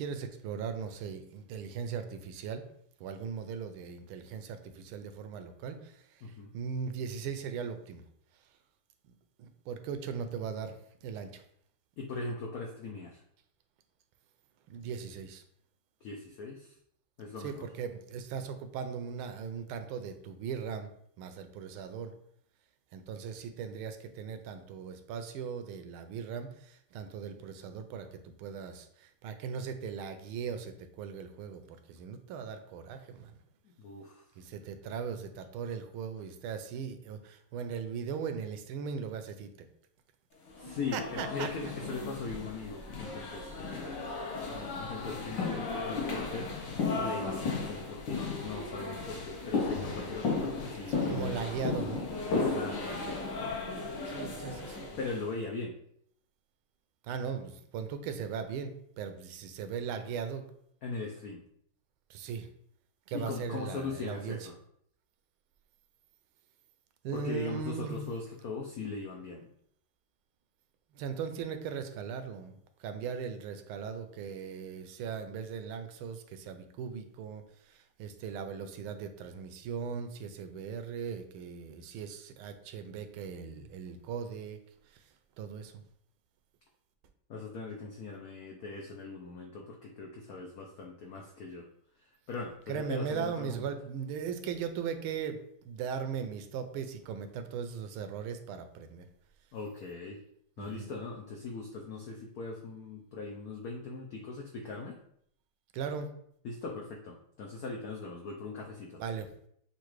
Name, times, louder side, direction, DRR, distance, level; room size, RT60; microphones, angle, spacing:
voice 1, 0.0-2.6 3.0-8.0 9.0-9.1 9.4-11.4 14.7-15.4 17.4-20.9 21.2-22.1 22.9-33.4 34.4-39.7 40.7-41.7 44.5-44.9 47.2-47.5 50.9-52.1 54.1-54.9 57.0-60.4 62.1-62.5 63.1-64.4 67.0-68.0 70.9-84.6 84.9-85.0 85.4-85.8 92.7-99.1 100.6-100.9 105.7-106.1 109.0-109.3, right 6 dB, 85° right, 8 dB, 1.4 m, -39 dB
voice 2, 6.2-6.5 12.0-13.2 16.0-16.8 17.2-17.7 33.6-34.3 40.6-44.0 44.8-46.5 46.9-51.2 52.3-53.0 55.0-55.7 60.8-61.4 63.1-64.6 67.1-69.5 87.3-91.7 92.0-93.7 99.5-100.2 100.6-105.0 106.4-109.0, left 3 dB, 85° left, 0 dB, 0.8 m, -40 dB
sound 1, 40.6-55.3, left 4 dB, 65° left, 1.5 m, -35 dB
6.9 x 2.4 x 3.1 m, 0.68 s
omnidirectional pair, 2.3 m